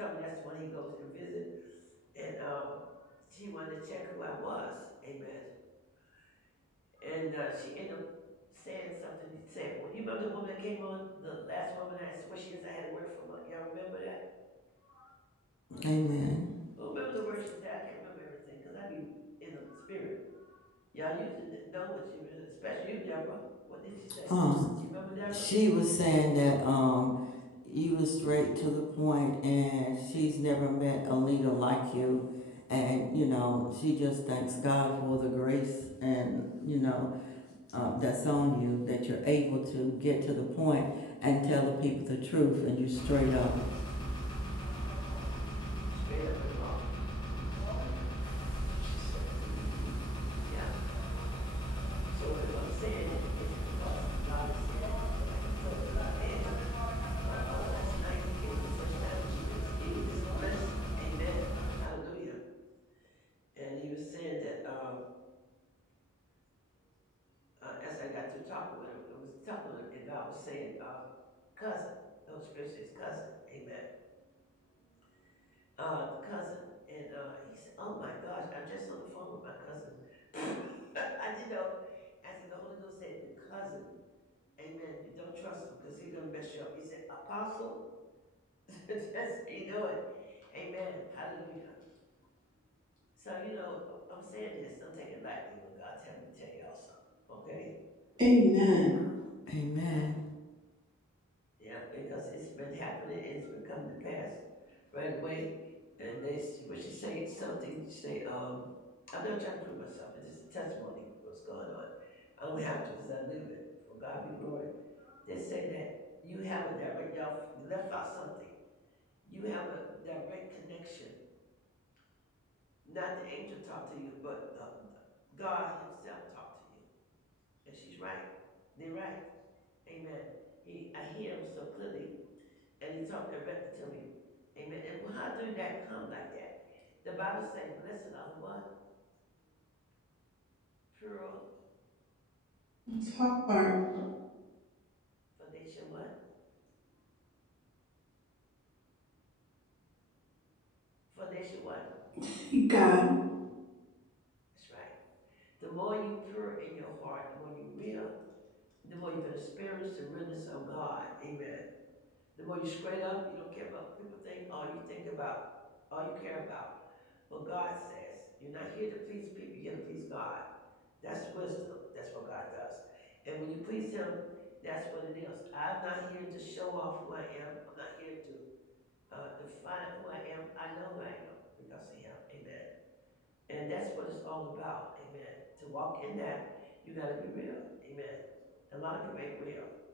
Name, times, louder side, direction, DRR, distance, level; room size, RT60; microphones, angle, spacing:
voice 1, 0.0-1.8 2.1-5.4 6.1-6.3 6.9-8.0 8.5-14.2 14.8-15.1 16.8-19.1 19.4-20.7 20.9-23.4 23.7-24.3 24.8-25.5 45.8-46.8 47.8-49.9 50.4-51.0 52.1-56.5 57.2-60.7 61.0-61.5 61.8-62.4 63.5-65.0 67.6-71.0 71.6-71.9 72.3-73.9 75.0-83.9 84.6-87.7 88.7-91.7 93.2-97.0 97.3-97.7 101.6-108.6 109.1-113.6 113.9-114.7 115.0-115.9 116.2-118.5 119.3-121.2 122.8-124.9 125.3-126.8 127.7-128.2 128.7-129.1 129.9-130.3 130.7-132.1 132.8-134.0 134.5-138.6 140.9-141.4 145.4-146.1 151.1-151.8 154.5-155.0 155.3-158.1 158.8-161.6 162.4-165.3 165.9-168.1 168.4-170.4 171.0-174.1 174.6-178.4 179.1-181.3 181.7-182.6 183.5-188.2 188.7-189.7, equal, 35° left, -5 dB, 0.9 m, -42 dB
voice 2, 15.7-16.5 24.3-24.7 25.3-37.4 37.7-43.6 99.5-100.2, left 1 dB, 65° left, 1 dB, 0.5 m, -30 dB
sound 1, 42.9-61.9, equal, 20° left, 0.6 m, -36 dB
voice 3, 98.2-99.0 99.9-100.0 142.9-144.0 152.2-153.1, left 1 dB, 20° right, -8 dB, 1.3 m, -26 dB
3.6 x 2.9 x 3.6 m, 1.2 s
head